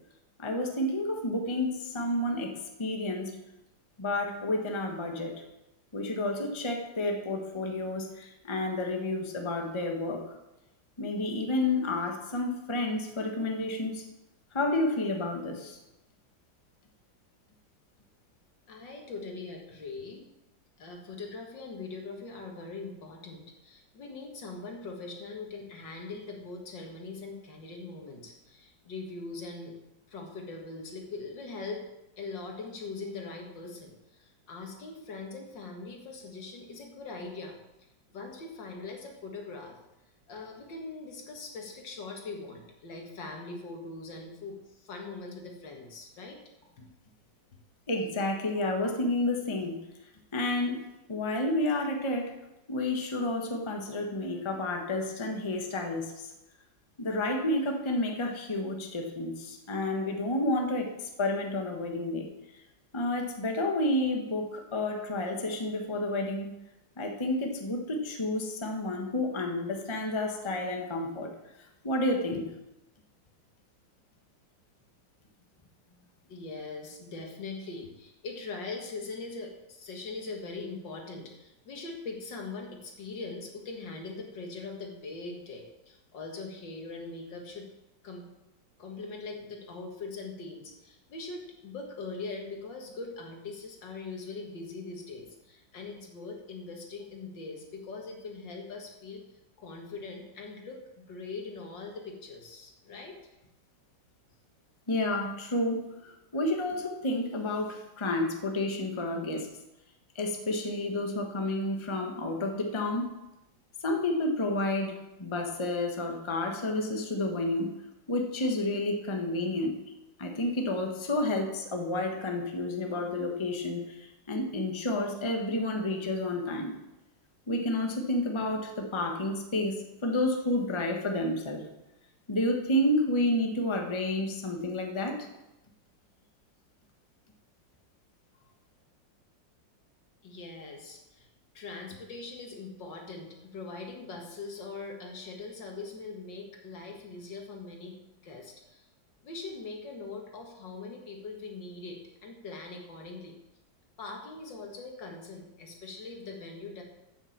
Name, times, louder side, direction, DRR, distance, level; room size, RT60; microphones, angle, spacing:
voice 1, 0.4-2.5 2.8-3.3 4.0-5.4 5.9-10.3 11.0-14.1 14.5-15.8 47.9-49.8 50.3-52.3 52.7-56.3 57.0-62.3 62.9-66.5 67.0-71.3 71.8-72.5 104.9-109.5 110.1-113.1 113.8-117.7 118.1-119.8 120.2-126.7 127.5-131.6 132.3-135.3, left 1 dB, 20° left, 3 dB, 1.1 m, -30 dB
voice 2, 18.7-20.3 20.8-29.8 30.1-31.8 32.2-37.6 38.1-39.8 40.3-46.4 46.8-46.9 76.3-87.7 88.0-88.3 88.8-99.2 99.6-103.2 140.2-141.3 141.5-148.0 148.2-148.9 149.2-153.4 154.0-156.8, left 3 dB, 70° left, 2 dB, 2.3 m, -41 dB
8.7 x 7.9 x 7.2 m, 0.94 s
omnidirectional pair, 2.0 m